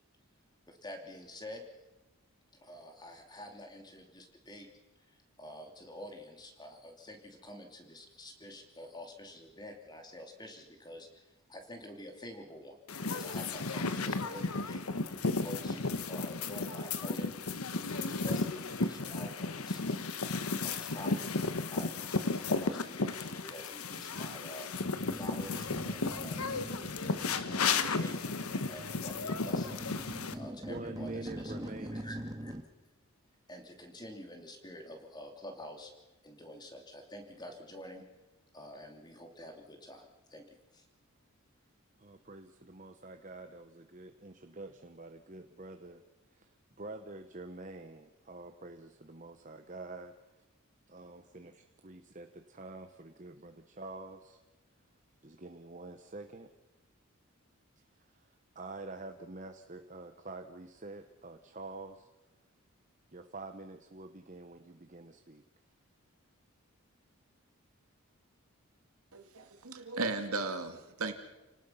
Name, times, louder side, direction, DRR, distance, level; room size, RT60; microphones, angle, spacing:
voice 1, 0.7-1.6 2.6-4.7 5.0-17.3 17.7-20.1 20.6-21.4 21.7-28.2 28.7-29.9 30.3-32.6 33.5-35.9 36.2-38.0 38.5-40.9, left 1 dB, 20° left, 3 dB, 2.8 m, -48 dB
sound 1, 12.9-30.3, left 3 dB, 85° left, 1.2 m, -34 dB
sound 2, 25.0-32.6, equal, 15° right, 1.7 m, -44 dB
voice 2, 30.7-32.1 42.0-46.0 46.3-50.2 50.9-54.4 55.2-56.5 58.1-62.1 63.1-65.4, right 2 dB, 35° right, 6 dB, 1.0 m, -47 dB
voice 3, 69.1-71.2, right 3 dB, 85° right, 6 dB, 2.3 m, -36 dB
29.0 x 18.5 x 5.7 m, 1.1 s
head